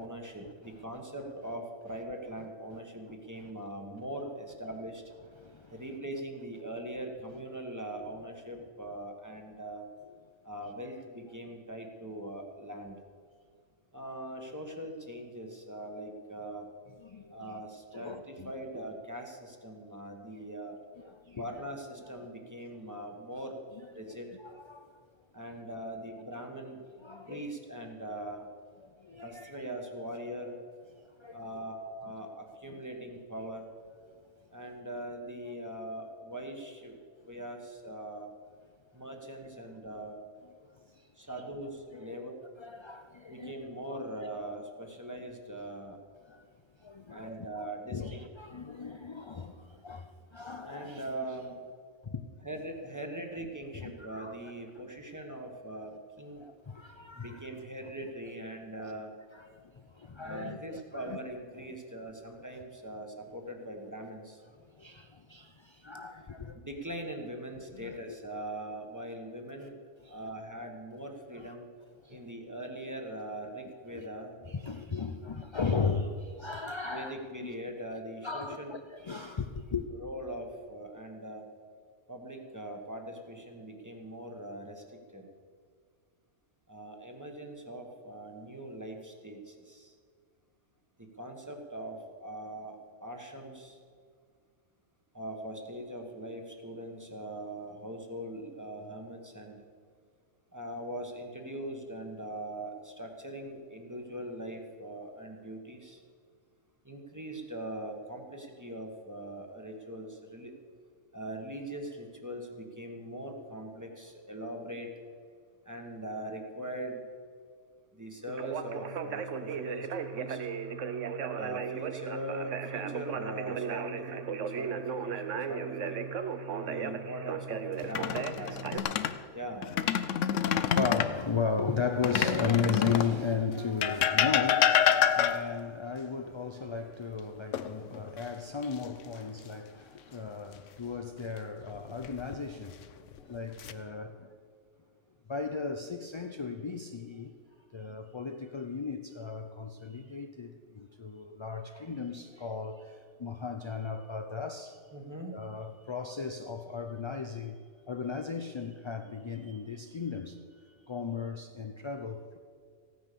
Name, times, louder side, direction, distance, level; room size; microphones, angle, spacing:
voice 1, 0.0-5.0 5.7-9.8 10.4-13.0 13.9-16.6 17.3-20.8 21.4-23.6 23.9-24.3 25.3-26.8 27.3-28.5 29.2-30.6 31.3-33.6 34.5-37.0 37.2-38.3 38.9-40.2 41.2-42.3 43.3-46.0 47.1-48.2 50.6-51.5 52.4-56.5 57.2-59.1 60.2-64.4 66.5-69.8 70.1-71.7 72.1-74.4 76.8-78.7 80.0-81.5 82.1-85.3 86.7-89.9 91.2-93.8 95.1-99.6 100.5-106.0 106.8-110.5 111.1-114.9 115.7-117.0 117.9-120.4 121.4-124.2 124.5-126.1 126.6-128.9 129.3-129.7 154.9-155.5, right 1 dB, 15° right, 1.4 m, -41 dB
voice 2, 5.4-5.8 17.0-17.6 17.9-18.5 21.0-21.4 24.0-25.0 27.0-27.5 28.8-29.5 30.9-31.4 32.7-32.8 40.6-41.1 41.3-41.5 41.9-42.2 42.6-43.5 46.3-46.4 46.8-47.4 47.9-51.1 52.0-52.2 53.7-54.5 56.4-57.5 58.8-58.9 59.3-61.2 62.3-62.4 64.7-66.6 67.7-68.0 70.0-70.2 71.4-71.5 72.0-72.3 73.9-74.1 74.5-77.1 77.4-77.5 77.9-79.9 130.7-142.9 143.3-144.4 145.3-147.3 147.7-154.8 155.3-162.4, left 5 dB, 40° left, 0.4 m, -36 dB
Conversation, 118.3-128.8, right 6 dB, 75° right, 1.1 m, -36 dB
abandoned-ballroom-objects-wood-metal, 127.8-129.2 129.6-131.2 132.0-133.2 133.8-135.6 137.5-138.2 138.6-138.8 141.8-142.4 143.1-143.7, left 9 dB, 80° left, 1.0 m, -27 dB
15.5 x 9.4 x 6.8 m
omnidirectional pair, 1.3 m